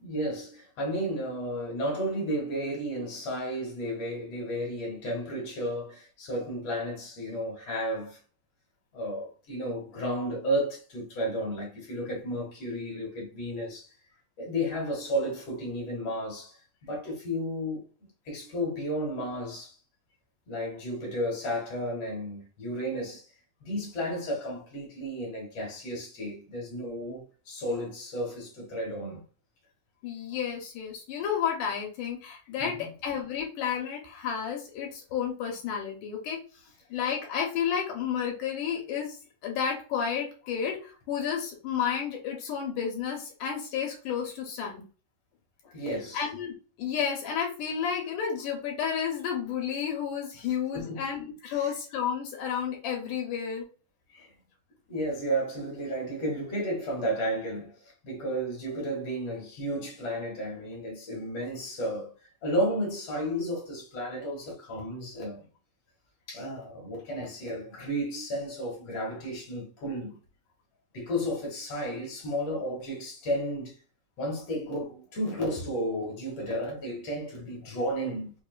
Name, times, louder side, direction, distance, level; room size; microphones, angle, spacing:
voice 1, 0.0-8.2 8.9-13.9 14.4-17.8 18.3-19.7 20.5-23.3 23.6-29.2 32.6-32.9 45.7-46.2 50.7-51.1 51.5-51.7 54.1-54.3 54.9-57.8 58.0-62.1 62.4-65.4 66.3-70.2 70.9-73.7 74.2-78.3, equal, 55° left, 2.1 m, -33 dB
voice 2, 30.0-36.4 36.9-39.2 39.4-44.8 46.1-53.6, left 7 dB, 75° left, 2.2 m, -31 dB
5.5 x 2.7 x 2.4 m
omnidirectional pair, 4.2 m